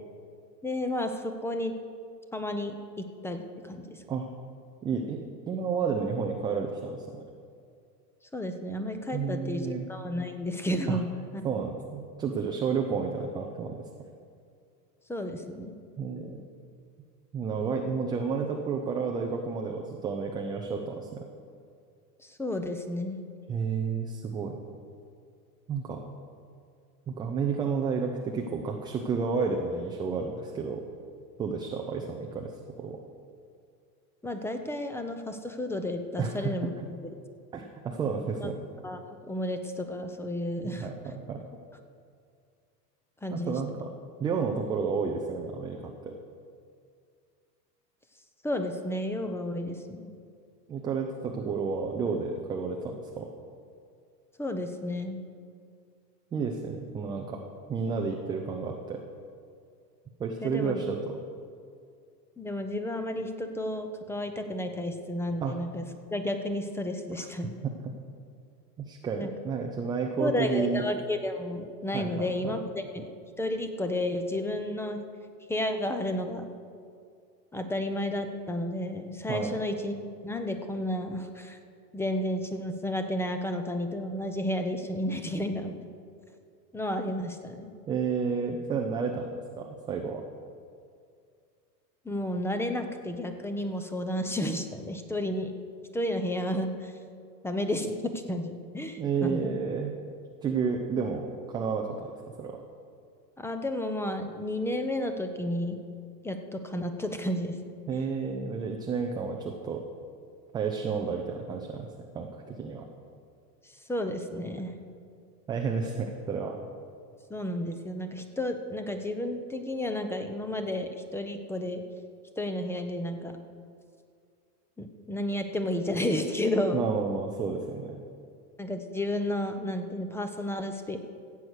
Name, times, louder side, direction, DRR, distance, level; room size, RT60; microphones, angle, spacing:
voice 1, 0.6-1.7 2.3-4.0 8.3-11.4 15.1-15.8 22.2-23.2 34.2-37.1 38.4-38.5 38.8-40.9 43.2-43.8 48.4-50.1 54.4-55.2 60.4-61.0 62.4-65.8 66.1-67.6 69.2-69.3 70.2-73.1 73.4-75.0 75.5-76.5 77.5-79.9 80.2-81.6 81.9-85.8 86.7-87.7 92.0-95.5 95.9-96.9 97.4-98.0 98.3-99.5 103.4-105.8 106.2-107.6 113.6-114.7 117.3-121.8 122.4-123.3 124.8-126.8 128.6-131.0, left 1 dB, 5° left, 7 dB, 0.7 m, -32 dB
voice 2, 4.8-5.2 5.5-7.2 9.1-9.9 10.9-11.0 11.4-13.8 16.0-16.4 17.3-21.2 23.5-24.6 25.7-26.0 27.1-30.8 31.4-32.5 32.8-33.0 36.2-36.7 37.5-38.6 40.6-41.4 43.3-43.9 44.2-46.1 50.7-53.3 56.3-57.4 57.7-59.0 60.2-61.2 65.4-65.6 67.6-67.7 68.8-70.8 71.9-72.5 79.3-79.6 87.9-89.3 89.6-90.2 99.0-100.0 100.4-102.6 107.9-109.8 110.5-111.9 112.1-112.9 115.5-116.6 126.7-128.0, right 5 dB, 10° right, 1 dB, 0.3 m, -31 dB
15.5 x 8.2 x 6.2 m, 2.3 s
hypercardioid pair, 120°, 49 cm